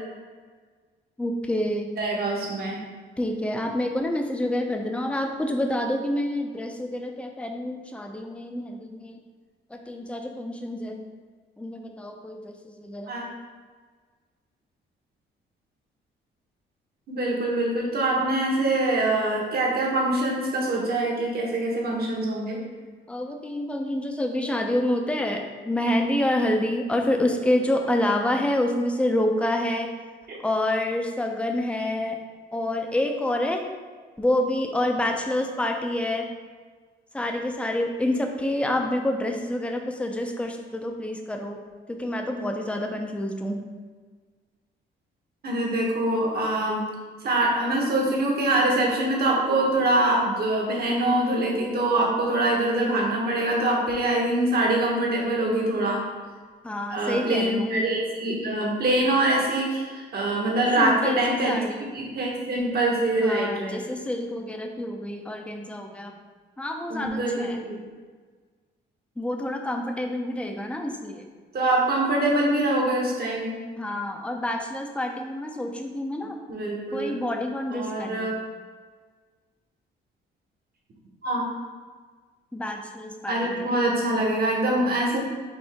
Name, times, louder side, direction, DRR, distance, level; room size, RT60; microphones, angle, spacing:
voice 1, 1.2-1.9 3.2-9.2 9.7-11.0 11.6-13.1 23.1-29.9 30.4-32.2 32.5-33.6 34.2-36.3 37.1-41.6 41.9-43.6 56.6-57.7 60.8-61.9 63.2-66.2 66.6-67.6 69.2-71.2 73.8-76.4 76.9-78.3 82.5-83.7, left 1 dB, 5° left, 3 dB, 0.5 m, -27 dB
voice 2, 2.0-2.8 13.1-13.3 17.1-22.6 30.3-30.4 45.4-46.8 47.2-56.0 56.9-61.6 61.9-63.8 66.9-67.4 67.7-67.8 71.5-73.5 76.5-77.1 77.7-78.3 81.2-81.5 83.3-85.2, right 1 dB, 50° right, -1 dB, 1.2 m, -24 dB
5.2 x 2.8 x 3.5 m, 1.5 s
cardioid pair, 90°, 20 cm